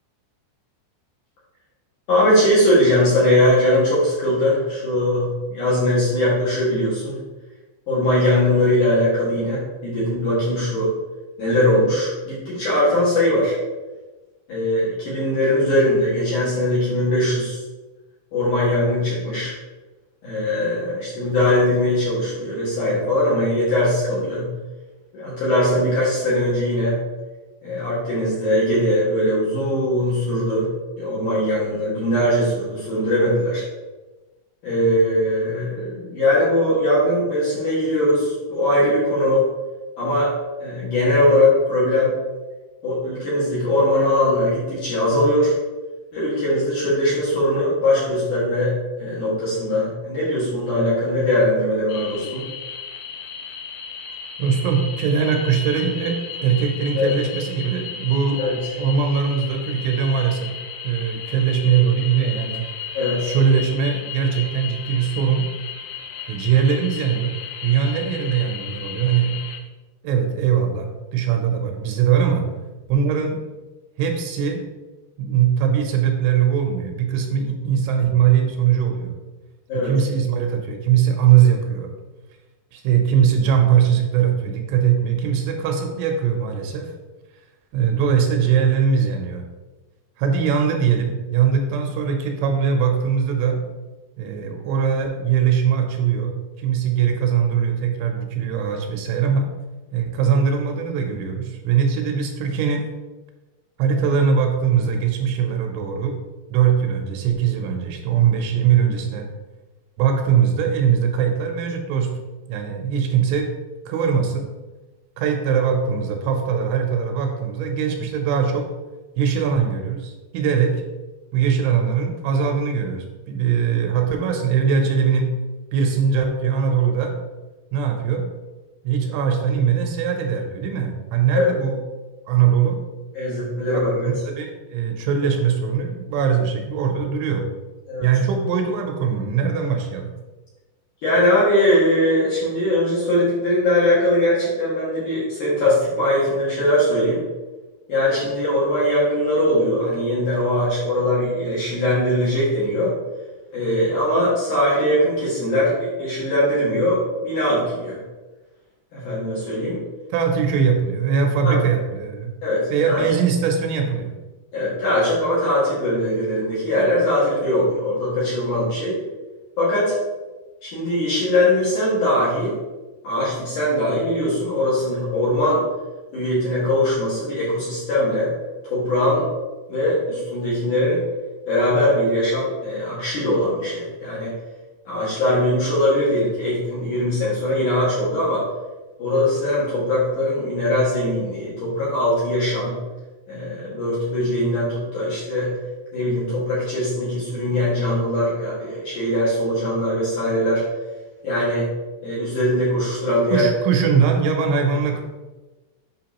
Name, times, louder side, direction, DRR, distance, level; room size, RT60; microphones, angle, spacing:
voice 1, 2.1-7.2 7.9-10.9 11.4-13.5 14.5-17.6 18.3-19.5 20.2-24.5 25.1-27.0 27.6-30.7 31.0-33.6 34.6-39.4 40.0-40.3 40.6-42.1 42.8-45.6 46.1-48.7 49.0-52.4 56.9-57.1 58.4-58.6 62.9-63.3 79.7-79.9 131.3-131.5 133.1-134.1 137.9-138.1 141.0-147.2 147.9-152.9 153.5-158.0 158.9-159.8 161.4-161.5 162.4-163.0 164.5-169.0 169.6-169.9 170.6-172.5 173.0-175.6 176.1-178.3 178.7-179.3 179.7-181.0 181.5-184.3 184.9-188.5 189.0-192.8 193.3-195.5 195.9-200.6 201.2-201.7 202.0-203.5, left 1 dB, 55° left, -8 dB, 2.6 m, -20 dB
sound 1, 51.9-69.6, left 7 dB, 85° left, 3.0 m, -34 dB
voice 2, 54.4-58.4 58.8-60.5 60.8-62.6 63.3-65.4 66.3-67.3 67.6-69.3 70.0-72.5 72.9-73.4 74.0-74.6 75.2-79.2 79.7-81.9 82.7-86.9 87.7-89.4 90.2-93.6 94.2-99.5 99.9-102.9 103.8-106.2 106.5-109.3 110.0-112.1 112.5-113.5 113.9-114.5 115.2-118.7 119.2-120.7 121.3-125.3 125.7-127.2 127.7-128.3 128.8-131.8 132.3-132.8 133.7-137.5 138.0-140.1 160.1-162.3 162.7-164.1 203.3-205.0, right 7 dB, 80° right, 4 dB, 3.0 m, -21 dB
8.4 x 5.6 x 2.9 m, 1.2 s
omnidirectional pair, 5.7 m